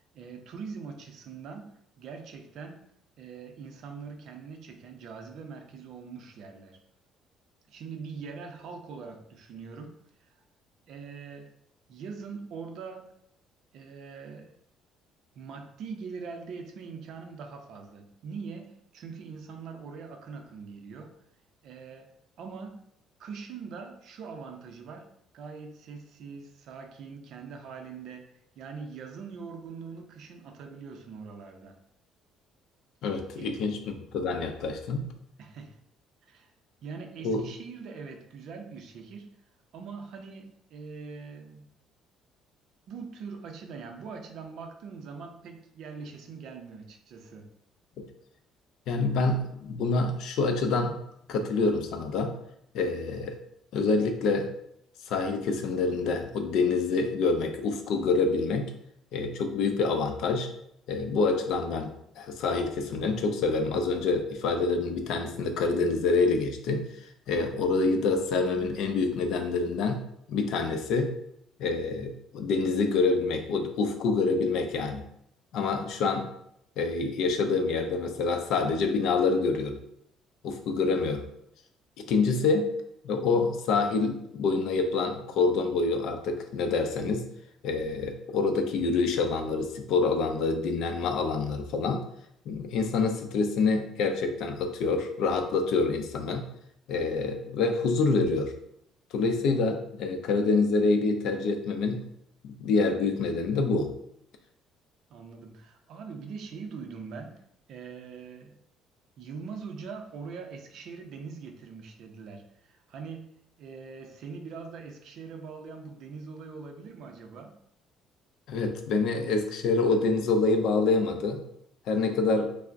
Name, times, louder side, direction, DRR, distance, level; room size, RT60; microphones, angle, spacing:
voice 1, 0.1-2.8 3.2-6.8 7.7-9.9 10.2-10.3 10.9-11.5 11.9-13.0 13.7-14.5 15.4-21.1 21.6-22.1 22.4-22.8 23.2-25.1 25.3-28.3 28.6-31.8 33.4-33.5 35.4-35.8 36.2-36.5 36.8-39.3 39.7-41.7 42.9-47.5 82.3-82.5 105.1-107.4 107.7-108.6 109.2-113.3 113.6-117.6, right 5 dB, 50° right, 5 dB, 0.5 m, -42 dB
voice 2, 33.0-35.0 37.2-37.4 48.0-48.1 48.9-50.9 51.3-52.3 52.7-53.4 53.7-54.5 55.1-58.7 59.1-60.5 60.9-70.0 70.3-71.1 71.6-75.0 75.5-76.3 76.8-79.8 80.4-81.2 82.0-82.7 83.0-87.2 87.6-92.0 92.5-96.5 96.9-98.5 99.1-102.0 102.4-103.9 118.5-121.4 121.9-122.5, left 4 dB, 60° left, 6 dB, 0.4 m, -27 dB
5.7 x 2.0 x 2.5 m, 0.75 s
cardioid pair, 180°, 0 cm